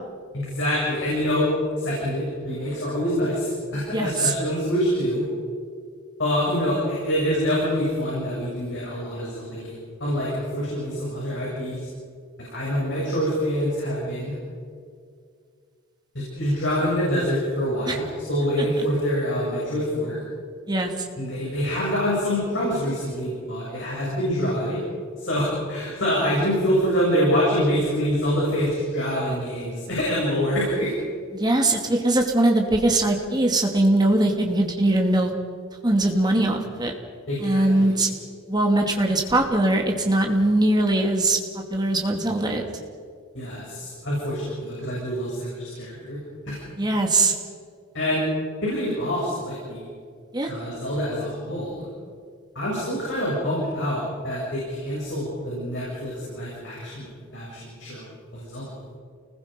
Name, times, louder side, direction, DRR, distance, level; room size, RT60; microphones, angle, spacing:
voice 1, 0.3-1.5 1.8-5.3 6.2-11.9 12.5-14.4 16.1-20.2 21.2-24.8 25.2-30.9 37.3-37.9 43.3-46.6 47.9-48.3 48.6-49.9 50.4-51.9 52.5-57.1 57.3-58.1 58.3-58.7, equal, 60° left, -6 dB, 7.5 m, -26 dB
voice 2, 3.9-4.3 17.9-18.0 18.8-18.9 20.7-20.9 31.3-35.3 35.8-36.9 37.4-38.1 38.5-42.6 46.8-47.3 50.3-50.5, right 2 dB, 20° right, 2 dB, 2.6 m, -21 dB
29.0 x 20.5 x 5.4 m, 2.1 s
head